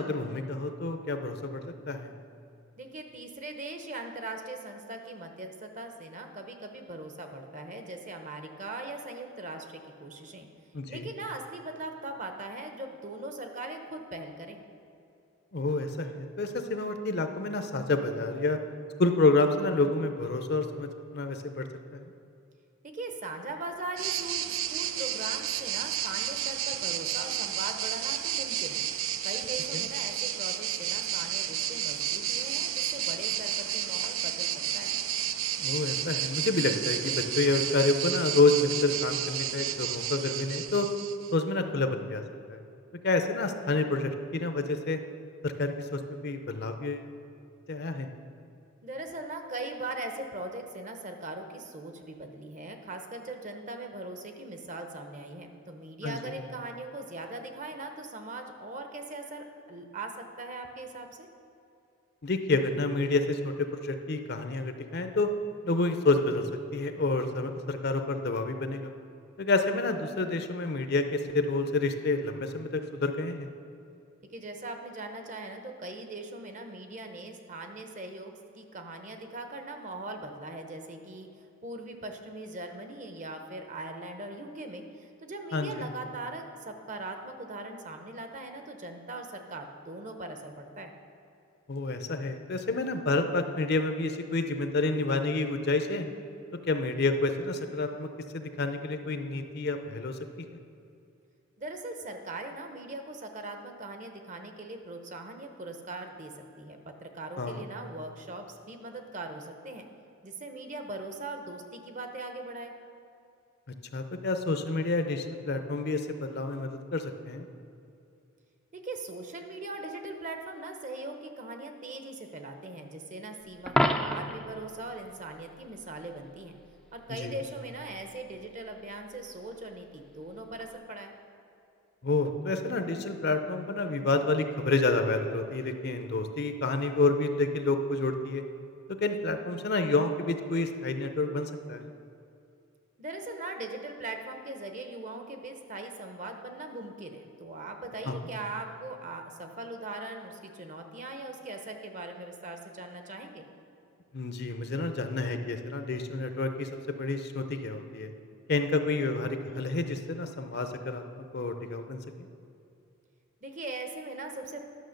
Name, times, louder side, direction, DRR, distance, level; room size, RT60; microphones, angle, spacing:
voice 1, 0.0-2.1 10.7-11.1 15.5-18.6 19.0-21.6 21.9-22.1 29.7-29.8 35.6-40.9 41.3-42.2 42.5-42.6 43.0-45.0 45.4-47.1 47.7-48.1 56.0-56.4 62.2-65.3 65.6-68.9 69.4-73.5 85.5-85.9 91.7-96.0 96.7-100.4 107.4-107.6 113.9-117.5 127.1-127.3 132.0-138.4 139.0-141.9 148.1-148.2 154.1-158.1 158.5-161.0 161.3-162.3, left 3 dB, 50° left, 7 dB, 0.6 m, -29 dB
voice 2, 2.8-10.5 10.9-14.6 22.9-28.8 29.2-34.5 34.7-34.9 48.8-61.3 74.3-81.3 81.6-90.9 101.6-106.3 106.6-109.9 110.2-112.7 118.7-126.6 126.9-131.1 143.0-153.5 163.4-164.6, right 2 dB, 35° right, 5 dB, 0.8 m, -40 dB
sound 1, 24.0-41.3, right 12 dB, 70° right, 0.4 m, -31 dB
Coin (dropping), 123.7-124.5 130.6-130.8, left 1 dB, ahead, 0.4 m, -27 dB
11.5 x 6.0 x 6.5 m, 2.6 s
head